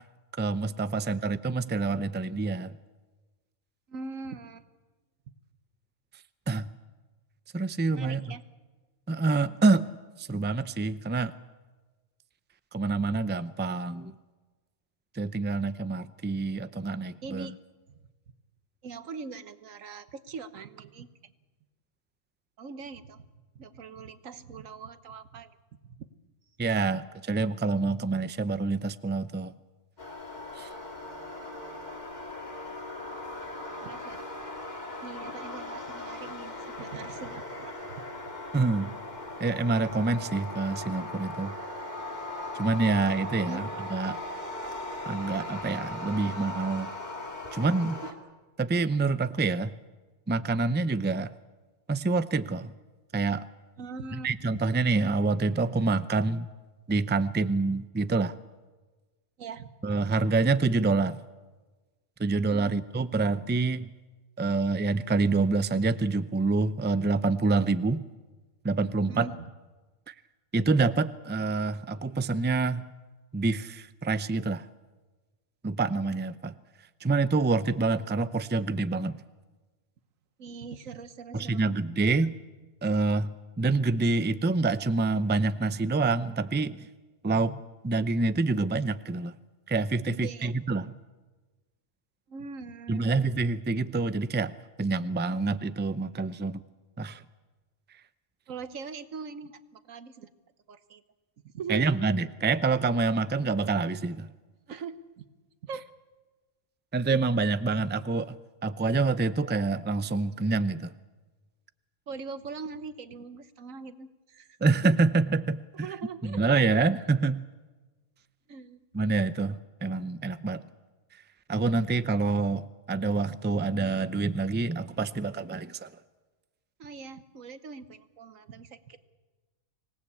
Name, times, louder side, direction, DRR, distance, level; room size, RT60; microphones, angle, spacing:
voice 1, 0.4-2.8 6.5-6.7 7.5-8.2 9.1-11.3 12.7-14.1 15.1-17.5 26.6-29.5 30.5-30.7 38.5-38.9 39.4-41.5 42.5-44.2 45.0-46.9 47.5-48.0 48.6-49.7 50.3-51.3 51.9-52.7 53.1-53.5 54.1-56.5 56.9-58.3 59.8-61.2 62.2-63.9 64.4-68.0 68.6-69.3 70.1-70.2 70.5-72.8 73.3-74.7 75.6-76.5 77.0-79.2 81.3-82.3 82.8-83.3 83.6-86.9 87.2-89.3 89.7-90.9 92.9-96.6 97.0-97.2 101.7-104.3 106.9-108.4 108.6-110.9 114.6-115.9 116.2-117.4 118.9-120.6 121.5-125.9, right 3 dB, 15° right, 14 dB, 0.3 m, -27 dB
voice 2, 3.9-4.7 8.0-8.4 17.2-17.6 17.9-18.0 18.8-21.3 22.6-23.3 23.5-25.5 25.8-26.1 33.8-34.3 35.0-38.0 43.5-43.6 48.0-48.1 53.8-54.3 59.4-59.7 62.5-62.8 69.1-69.4 80.4-81.6 90.0-90.5 92.3-93.5 98.5-100.3 100.7-101.0 101.4-101.8 104.7-105.2 105.6-105.8 112.1-114.6 115.8-116.4 118.5-118.8 126.8-129.1, right 5 dB, 90° right, 12 dB, 1.5 m, -41 dB
snowmobiles pass by long line convoy ghostly distant far, 30.0-48.1, left 2 dB, 35° left, 2.8 m, -39 dB
25.5 x 18.5 x 8.3 m, 1.2 s
omnidirectional pair, 1.3 m